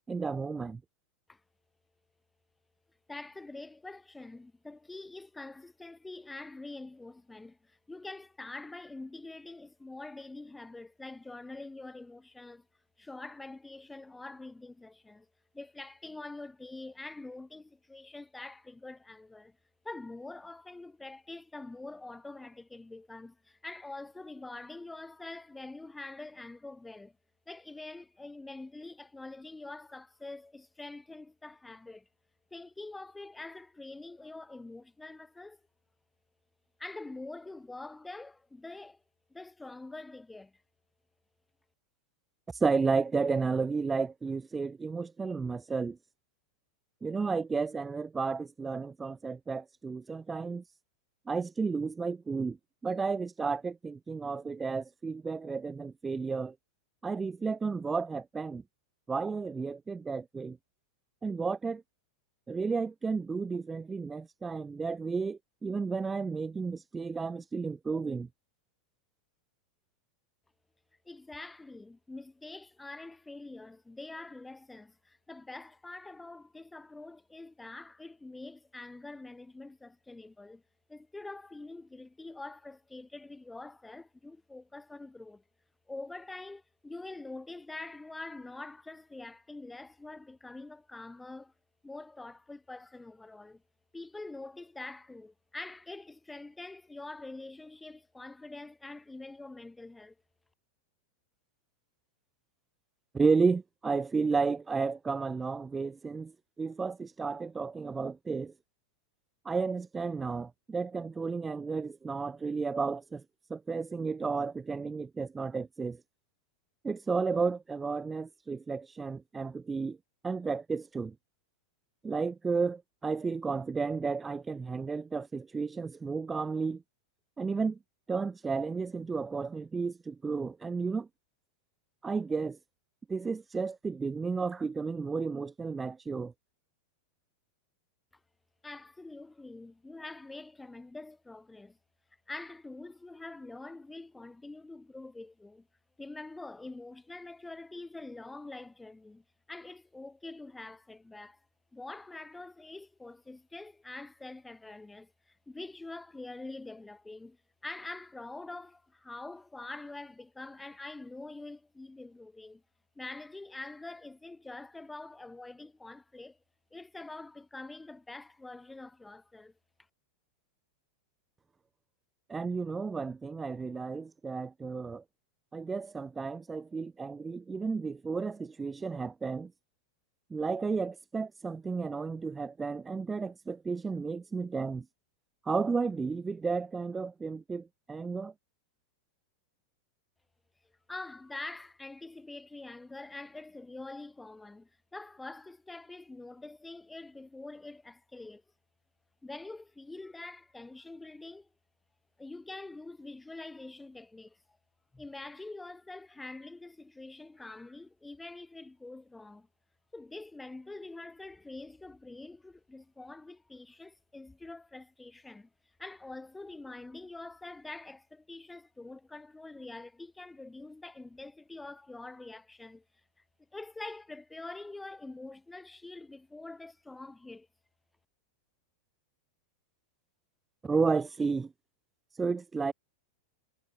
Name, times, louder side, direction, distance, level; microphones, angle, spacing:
voice 1, 0.1-0.8 42.5-46.0 47.0-50.6 51.3-52.6 52.8-56.5 57.0-58.6 59.1-60.6 61.2-61.8 62.5-68.3 103.1-106.3 106.6-108.5 109.4-113.2 113.5-116.0 116.8-120.0 120.2-121.1 122.0-126.8 127.4-127.8 128.1-131.1 132.0-132.6 133.1-136.3 172.3-175.0 175.5-179.5 180.3-184.8 185.4-188.3 230.6-231.5 232.1-232.7, right 4 dB, 15° right, 1.3 m, -32 dB
voice 2, 3.1-12.7 13.0-15.3 15.5-19.6 19.8-27.2 27.5-32.1 32.5-35.6 36.8-39.0 39.3-40.5 71.0-80.6 80.9-85.4 85.9-91.5 91.8-93.6 93.9-100.1 138.6-141.8 142.3-145.7 146.0-151.4 151.7-157.4 157.6-162.6 162.9-166.4 166.7-169.5 190.9-198.4 199.2-201.5 202.2-204.4 204.9-209.5 209.9-215.5 215.8-222.8 223.5-227.5, left 2 dB, 10° left, 3.0 m, -45 dB
figure-of-eight pair, 90°, 0 cm